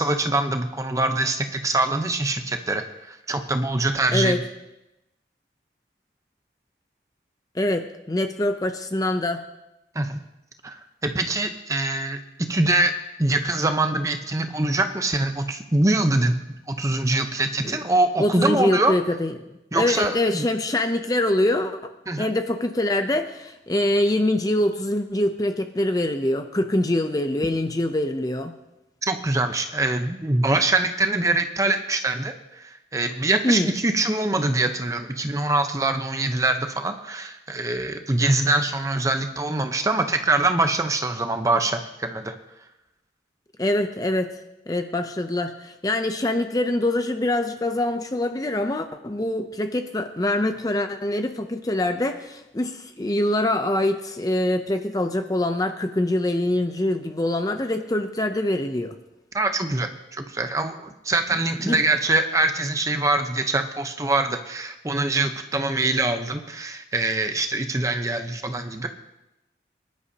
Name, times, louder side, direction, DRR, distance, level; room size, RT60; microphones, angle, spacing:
voice 1, 0.0-4.4 9.9-10.2 10.6-12.9 13.2-16.4 16.7-18.9 19.7-20.5 22.1-22.3 29.0-42.3 59.3-68.9, right 2 dB, 20° right, 6 dB, 0.8 m, -24 dB
voice 2, 7.6-9.5 17.6-17.8 18.2-19.3 19.7-21.8 22.2-28.5 33.4-33.7 43.6-44.3 44.7-58.9 61.6-61.8, left 1 dB, 20° left, 7 dB, 0.5 m, -24 dB
22.0 x 11.5 x 2.8 m, 0.95 s
head